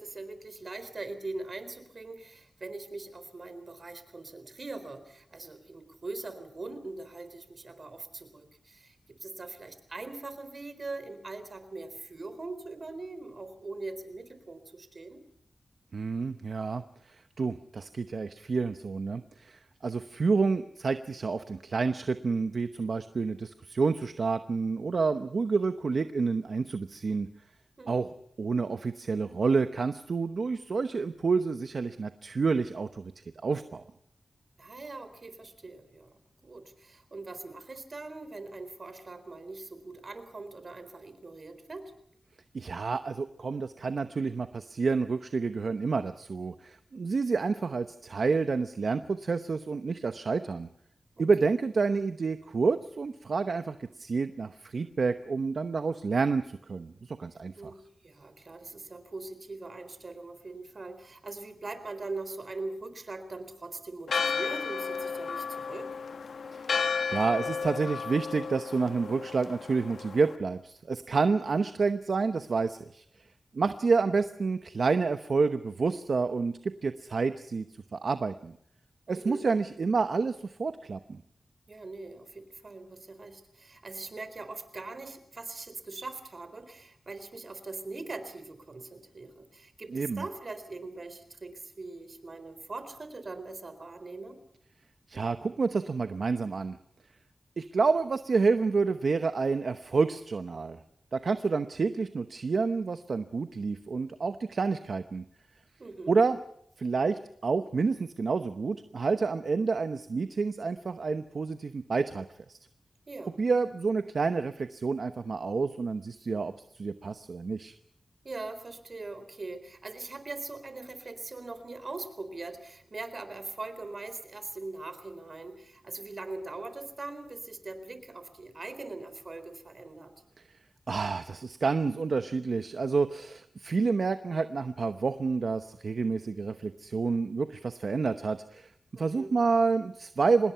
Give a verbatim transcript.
Es ist ja wirklich leichter, Ideen einzubringen, wenn ich mich auf meinen Bereich konzentriere. Also in größeren Runden, da halte ich mich aber oft zurück. Gibt es da vielleicht einfache Wege, im Alltag mehr Führung zu übernehmen, auch ohne jetzt im Mittelpunkt zu stehen? Mhm, ja, du, das geht ja echt vielen so, ne? Also Führung zeigt sich ja oft in kleinen Schritten, wie zum Beispiel eine Diskussion zu starten oder ruhigere KollegInnen einzubeziehen. Mhm. Auch ohne offizielle Rolle kannst du durch solche Impulse sicherlich natürlich Autorität aufbauen. Ah ja, okay, verstehe. Ja, gut. Und was mache ich dann, wenn ein Vorschlag mal nicht so gut ankommt oder einfach ignoriert wird? Ja, also komm, das kann natürlich mal passieren. Rückschläge gehören immer dazu. Sieh sie einfach als Teil deines Lernprozesses und nicht als Scheitern. Okay. Überdenke deine Idee kurz und frage einfach gezielt nach Feedback, um dann daraus lernen zu können. Ist doch ganz einfach. Ja, klar, das ist ja positive Einstellung auf jeden Fall. Also wie bleibt man dann nach so einem Rückschlag dann trotzdem motiviert und zieht sich da nicht zurück? Ja, es ist tatsächlich wichtig, dass du nach einem Rückschlag natürlich motiviert bleibst. Es kann anstrengend sein, das weiß ich. Mach dir am besten kleine Erfolge bewusster und gib dir Zeit, sie zu verarbeiten. Es muss ja nicht immer alles sofort klappen. Ja, nee, auf jeden Fall, du hast ja recht. Also ich merke ja oft gar nicht, was ich jetzt geschafft habe, weil ich mich auf das Negative konzentriere. Gibt es da Eben. vielleicht irgendwelche Tricks, wie ich meine Fortschritte dann besser wahrnehme? Ja, gucken wir uns das doch mal gemeinsam an. Ich glaube, was dir helfen würde, wäre ein Erfolgsjournal. Da kannst du dann täglich notieren, was dann gut lief und auch die Kleinigkeiten. Mhm. Oder vielleicht auch mindestens genauso gut, halte am Ende eines Meetings einfach einen positiven Beitrag fest. Ja. Probier so eine kleine Reflexion einfach mal aus und dann siehst du ja, ob es zu dir passt oder nicht. Ja, verstehe, okay. Also ich habe jetzt so eine Reflexion noch nie ausprobiert, merke aber Erfolge meist erst im Nachhinein. Also wie lange dauert es dann, bis sich der Blick auf die eigenen Erfolge verändert? Ah, das ist ganz unterschiedlich. Also viele merken halt nach ein paar Wochen, dass regelmäßige Reflexion wirklich was verändert hat. Versuch Mhm. mal zwei Wochen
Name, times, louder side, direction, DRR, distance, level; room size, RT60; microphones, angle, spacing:
voice 1, 0.0-15.2 27.8-28.1 34.6-36.1 36.4-41.9 51.2-51.5 57.6-65.9 79.1-79.5 81.7-94.4 105.8-106.1 113.1-113.4 118.2-130.1 138.9-139.3, right 3 dB, 50° right, 10 dB, 4.0 m, -41 dB
voice 2, 15.9-16.8 17.1-27.3 27.9-28.1 28.4-33.1 33.4-33.8 42.5-50.7 51.2-57.7 66.5-66.6 67.1-73.0 73.5-77.6 77.9-78.6 79.1-81.2 89.9-90.2 95.1-96.8 97.6-100.8 101.1-105.2 106.1-106.4 106.8-112.6 113.4-117.7 130.9-140.5, right 4 dB, 70° right, 9 dB, 0.9 m, -29 dB
Church bell, 64.1-70.4, left 5 dB, 90° left, 1.3 m, -33 dB
26.0 x 20.5 x 5.7 m, 0.71 s
wide cardioid pair, 65°, 0 cm